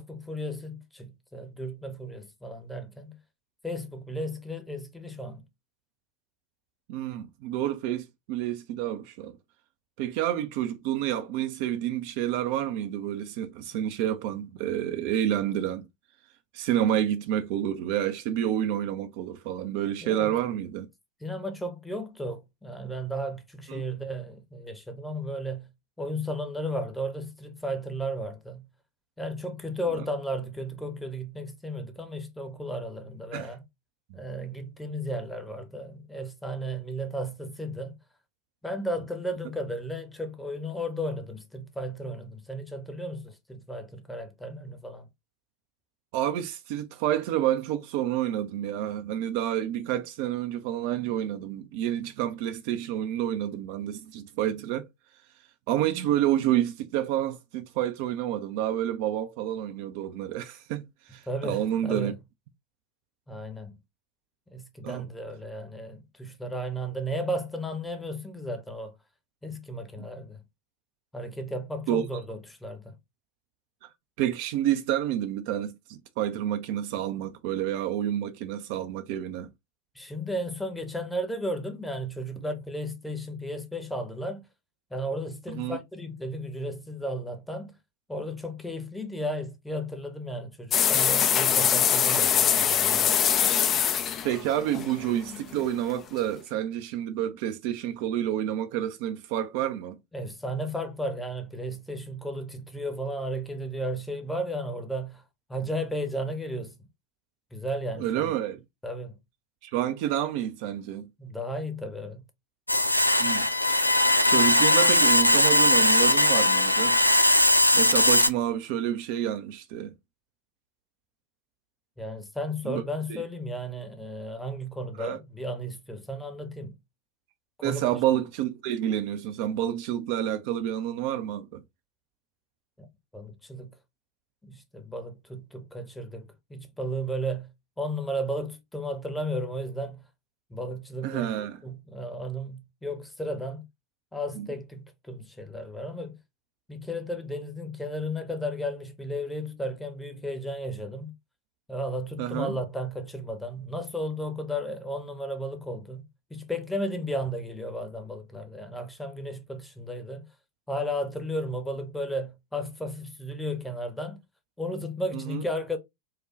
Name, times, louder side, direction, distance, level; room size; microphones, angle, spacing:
voice 1, 0.0-3.2 3.6-5.5 20.0-20.3 21.2-25.7 26.0-28.7 29.2-33.6 34.1-38.0 38.6-45.1 61.3-62.2 63.3-63.8 64.5-68.9 69.4-70.4 71.1-73.0 79.9-84.5 84.9-87.8 88.1-93.2 100.1-105.2 105.5-106.8 107.5-108.3 108.8-109.2 111.2-112.2 122.0-126.8 127.6-127.9 132.8-132.9 133.1-133.7 134.4-137.5 137.8-140.0 140.5-141.3 141.6-143.7 144.1-146.2 146.7-151.1 151.7-156.0 156.3-160.3 160.7-164.2 164.6-165.8, equal, 5° left, 0.9 m, -34 dB
voice 2, 6.9-9.4 10.0-15.9 16.5-20.9 23.7-23.8 30.0-30.1 33.3-33.5 34.1-34.2 46.1-54.9 55.7-62.1 64.8-65.0 70.0-70.1 71.9-72.1 73.8-73.9 74.2-79.5 85.5-85.8 94.2-100.0 107.9-108.6 109.6-111.1 113.2-113.5 114.3-117.0 117.7-119.9 122.6-122.8 123.1-123.2 124.9-125.2 127.6-131.6 141.0-141.6 144.4-144.5 152.2-152.6 165.1-165.4, right 11 dB, 45° right, 0.5 m, -29 dB
sound 1, 90.7-95.6, left 8 dB, 30° left, 0.4 m, -23 dB
sound 2, 112.7-118.3, left 1 dB, 90° left, 0.3 m, -20 dB
4.7 x 2.3 x 3.0 m
figure-of-eight pair, 90°, 0 cm